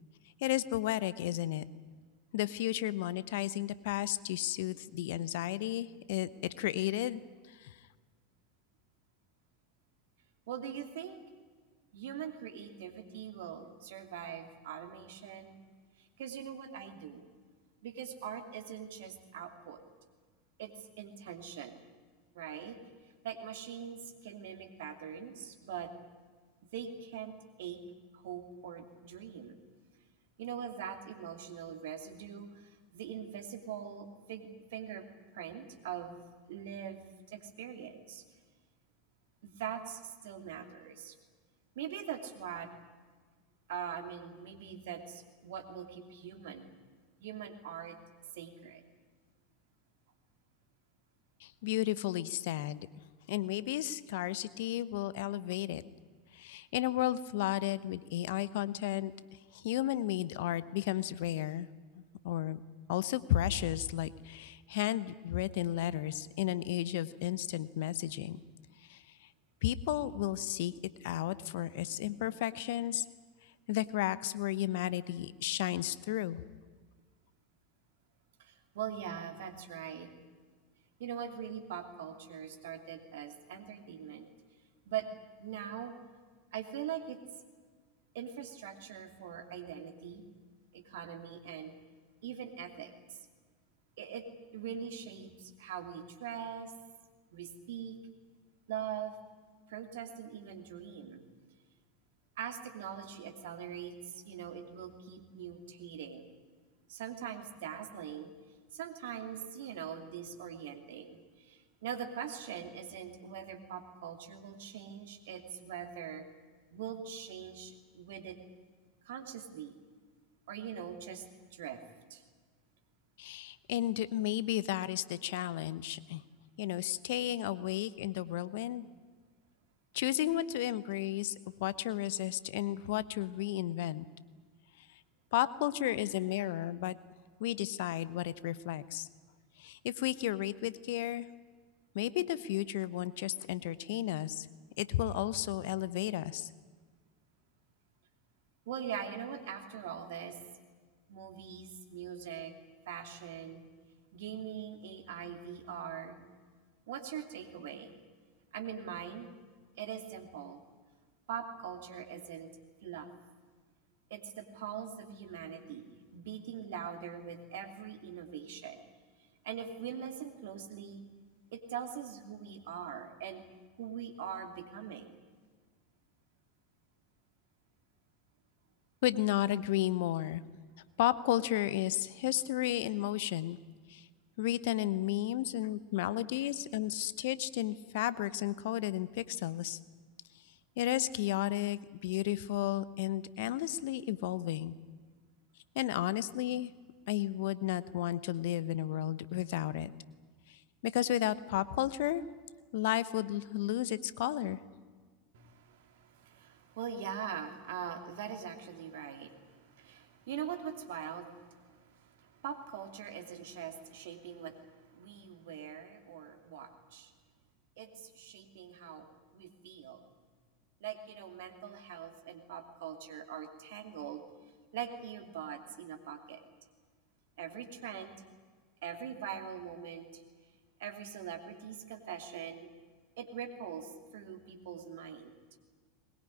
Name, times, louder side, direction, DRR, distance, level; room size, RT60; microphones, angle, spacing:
voice 1, 0.4-1.6 2.3-6.3 6.6-7.2 7.5-7.8 51.4-52.9 53.3-55.8 56.3-59.1 59.5-61.7 62.2-62.6 62.9-68.4 68.9-69.0 69.6-70.7 71.0-73.0 73.7-76.4 123.2-126.2 126.6-128.9 129.9-131.3 131.6-134.0 134.8-134.9 135.3-137.0 137.4-139.1 139.6-141.3 141.9-144.5 144.8-146.5 179.0-180.4 181.0-183.6 183.9-184.1 184.4-189.8 190.8-194.7 195.7-196.7 197.1-199.9 200.5-202.2 202.7-204.6, left 14 dB, 65° left, 17 dB, 1.0 m, -33 dB
voice 2, 10.5-11.2 11.9-15.6 16.0-17.2 17.8-19.8 20.6-21.8 22.3-22.8 23.2-25.9 26.7-27.3 27.6-27.8 28.1-29.6 30.4-35.0 35.3-36.2 36.5-38.2 39.4-41.2 41.7-42.7 43.7-46.7 47.2-48.0 48.3-48.8 78.4-80.1 81.0-84.3 84.9-85.1 85.4-85.9 86.5-87.2 88.1-90.2 90.7-91.7 92.2-93.2 94.0-96.7 97.3-98.0 98.7-99.1 99.7-101.2 102.4-106.2 106.9-108.3 108.7-116.2 116.7-118.4 119.0-119.8 120.5-121.8 122.1-122.2 148.7-150.4 151.1-152.5 152.9-153.6 154.1-156.2 156.9-157.9 158.5-159.3 159.8-160.6 161.3-162.5 162.8-163.1 164.1-168.8 169.4-171.0 171.5-173.4 173.8-175.2 205.3-217.1 217.8-219.1 219.3-220.1 220.8-224.2 224.7-226.4 227.4-228.2 228.8-230.2 230.8-232.7 233.2-235.3, right 9 dB, 70° right, 7 dB, 2.7 m, -42 dB
21.5 x 20.5 x 9.9 m, 1.5 s
hypercardioid pair, 85°, 0 cm